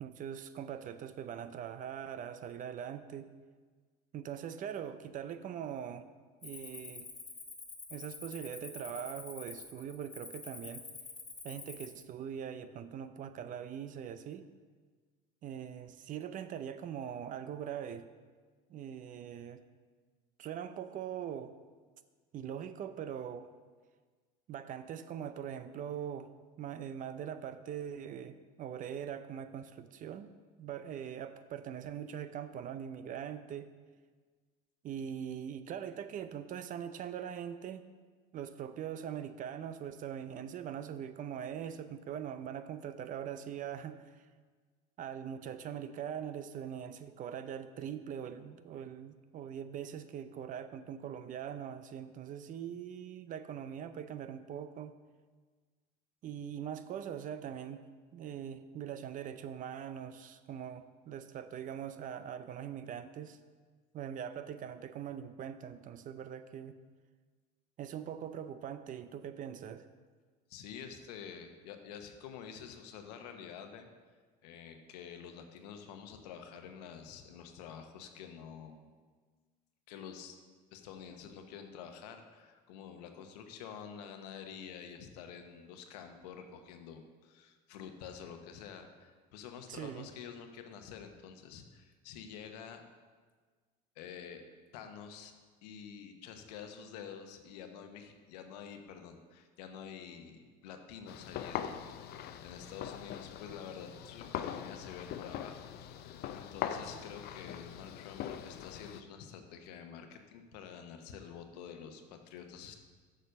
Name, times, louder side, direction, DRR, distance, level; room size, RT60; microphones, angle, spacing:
voice 1, 0.0-3.3 4.1-6.1 6.4-7.1 7.9-10.9 11.4-14.4 15.4-18.1 18.7-19.7 20.4-21.6 22.3-23.5 24.5-26.3 26.6-30.3 30.6-33.7 34.8-37.9 38.3-44.3 45.0-54.9 56.2-57.8 58.1-63.4 63.9-66.8 67.8-69.8 89.7-90.1, right 9 dB, 40° right, 12 dB, 0.5 m, -42 dB
Cricket, 6.4-12.0, left 4 dB, 15° left, 1.4 m, -47 dB
voice 2, 70.5-73.9 74.4-78.8 79.9-80.4 80.7-92.8 94.0-94.4 94.7-95.3 95.6-105.7 106.3-112.8, left 7 dB, 90° left, 6 dB, 1.0 m, -48 dB
sound 1, 101.1-109.0, left 10 dB, 50° left, 0.6 m, -42 dB
6.9 x 6.3 x 6.5 m, 1.5 s
supercardioid pair, 115°, 20 cm